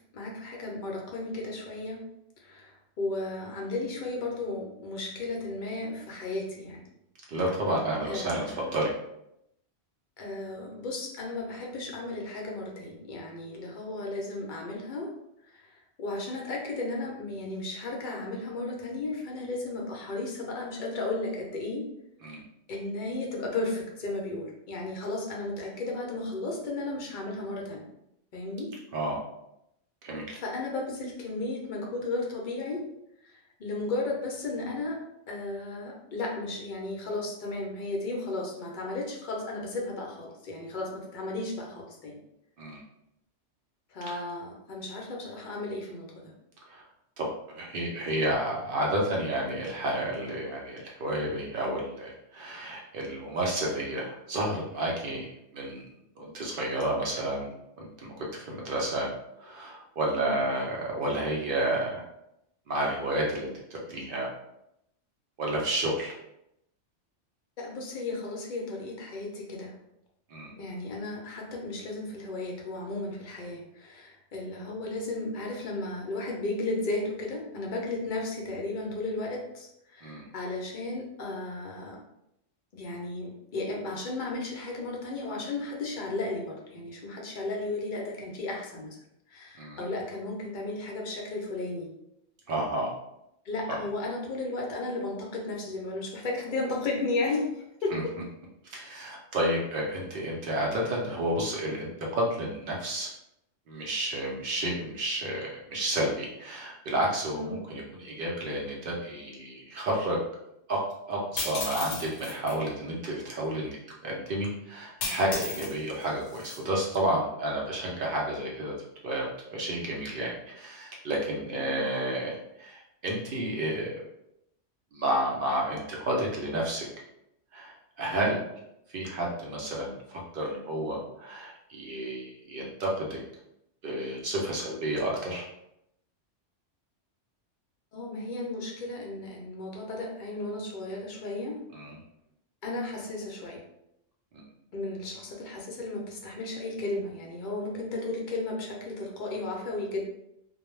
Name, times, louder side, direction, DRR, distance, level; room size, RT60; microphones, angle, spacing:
voice 1, 0.1-2.1 2.4-6.8 8.1-8.7 10.2-15.1 15.5-21.8 22.7-27.8 28.3-28.7 30.4-32.8 33.2-35.0 35.3-42.2 43.9-46.3 60.1-60.4 67.6-69.7 70.6-82.0 82.7-89.0 89.3-91.9 93.5-98.1 107.3-107.6 121.5-121.8 137.9-141.6 142.6-143.6 144.7-150.1, left 2 dB, 55° left, -1 dB, 0.6 m, -34 dB
voice 2, 7.3-8.9 22.2-22.4 28.9-29.2 30.0-30.4 42.6-42.8 44.1-44.2 46.7-46.8 47.2-55.8 56.2-57.5 57.8-59.1 59.4-62.0 62.7-64.3 65.4-66.1 70.3-70.6 80.0-80.3 89.6-89.8 92.5-92.9 93.7-93.8 97.9-98.0 98.6-101.9 102.2-103.1 103.7-110.2 110.7-110.8 111.1-113.8 114.0-118.7 119.0-119.3 119.5-123.9 124.9-126.9 127.5-128.4 128.9-133.2 133.8-135.4 141.7-142.0 144.3-144.5, right 1 dB, 60° right, -2 dB, 0.6 m, -31 dB
sound 1, 111.4-112.6 115.0-115.7 116.0-116.6, left 4 dB, 80° left, 0.9 m, -34 dB
2.2 x 2.0 x 3.0 m, 0.81 s
omnidirectional pair, 1.2 m